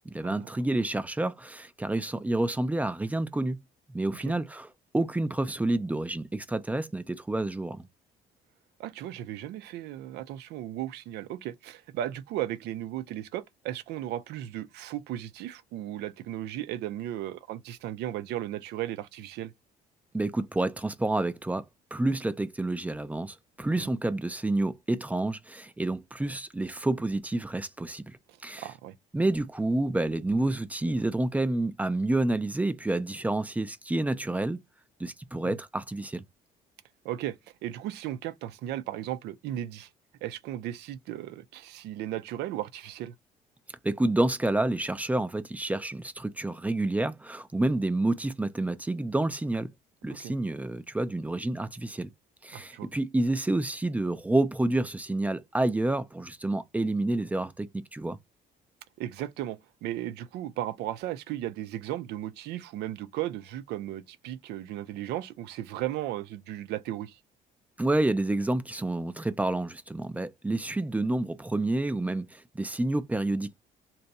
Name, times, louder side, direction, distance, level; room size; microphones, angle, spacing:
voice 1, 0.1-3.6 3.9-4.7 4.9-7.9 20.1-21.6 21.9-28.2 28.4-28.7 29.1-34.6 35.0-36.2 43.8-49.7 50.0-52.1 52.4-58.2 67.8-73.6, right 2 dB, 10° right, 0.3 m, -29 dB
voice 2, 8.8-19.5 23.8-23.9 28.6-28.9 35.4-35.6 37.0-39.9 40.2-43.1 50.2-50.4 52.5-52.9 59.0-67.2, right 13 dB, 80° right, 0.4 m, -36 dB
2.7 x 2.2 x 4.0 m
cardioid pair, 110°, 17 cm